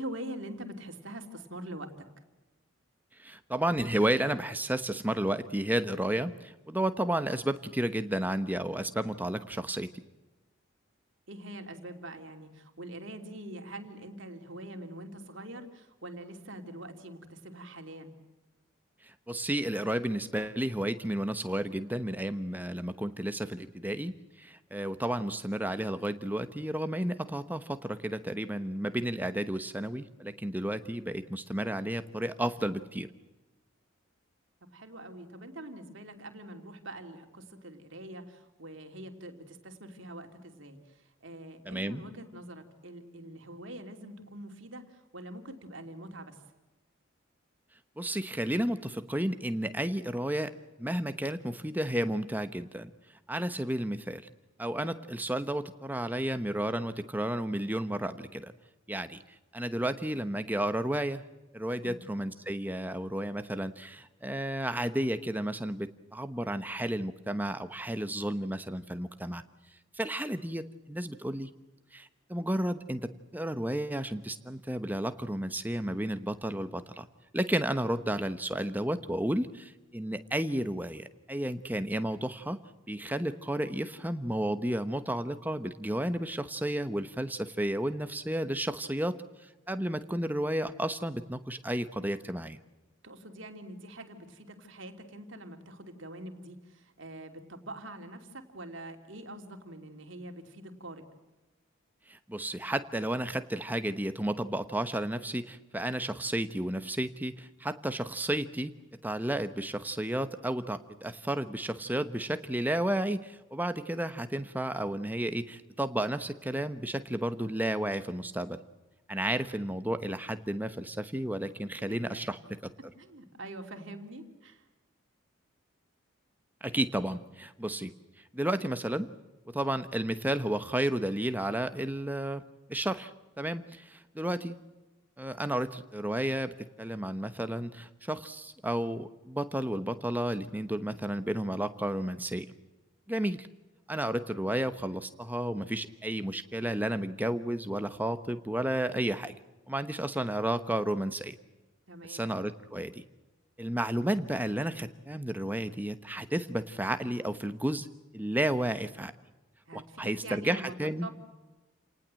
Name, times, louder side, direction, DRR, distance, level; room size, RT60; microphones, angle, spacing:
voice 1, 0.0-1.9 11.3-18.1 34.7-46.4 61.8-62.0 93.0-101.0 121.8-122.3 123.0-124.6 151.9-152.2 159.7-161.1, right 1 dB, 65° right, 5 dB, 3.0 m, -44 dB
voice 2, 3.2-9.9 19.0-33.1 41.7-42.0 48.0-52.9 53.3-54.3 54.6-58.5 58.9-59.2 59.5-61.2 61.5-69.4 69.9-71.5 71.9-77.1 77.3-82.6 82.9-92.6 102.1-108.7 109.0-118.6 119.1-122.7 126.6-127.9 128.3-129.1 129.5-132.4 132.7-134.6 135.2-142.5 143.1-143.5 143.9-149.4 149.7-151.4 152.0-153.0 153.6-157.9 158.1-159.1 159.7-161.1, right 1 dB, 10° right, 10 dB, 1.0 m, -32 dB
29.0 x 19.0 x 7.7 m, 1.1 s
head